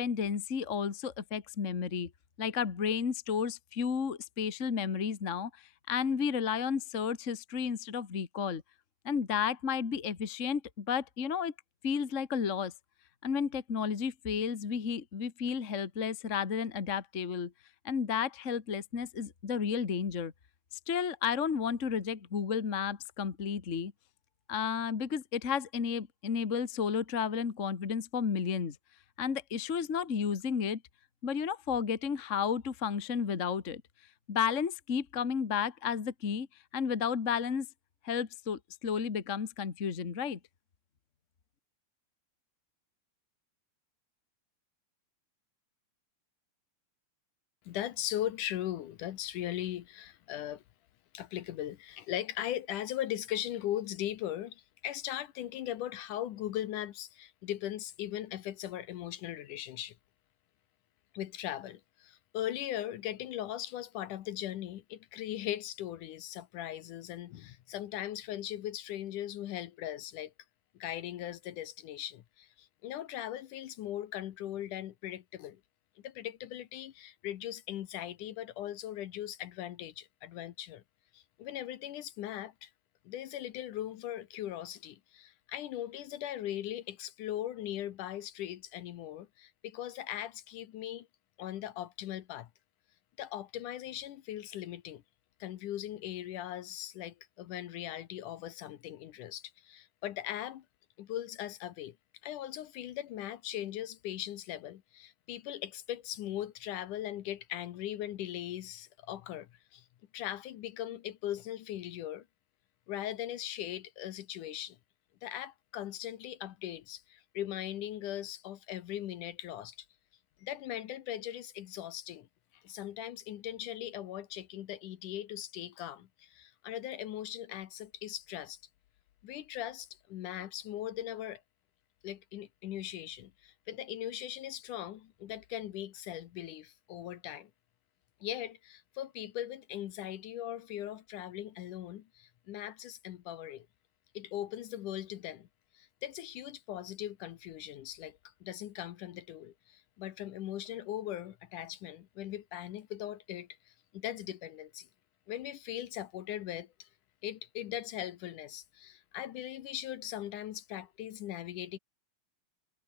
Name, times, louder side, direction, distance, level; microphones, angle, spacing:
voice 1, 0.0-2.1 2.4-5.5 5.9-8.6 9.0-11.5 11.8-12.7 13.2-17.5 17.8-20.3 20.9-23.9 24.5-28.8 29.2-30.8 31.2-33.8 34.3-36.5 36.7-37.7 38.0-40.4, left 7 dB, 40° left, 1.0 m, -32 dB
voice 2, 47.7-50.6 51.1-60.0 61.1-70.3 70.7-75.6 76.0-80.8 81.1-82.7 83.1-91.1 91.4-92.5 93.2-95.0 95.4-100.7 101.0-102.0 102.2-109.9 110.1-112.3 112.9-114.8 115.2-119.8 120.4-122.3 122.5-128.6 129.2-131.4 132.0-137.5 138.2-143.7 144.1-145.5 145.7-154.9 155.3-156.9 157.2-161.8, left 12 dB, 70° left, 2.4 m, -39 dB
omnidirectional pair, 4.1 m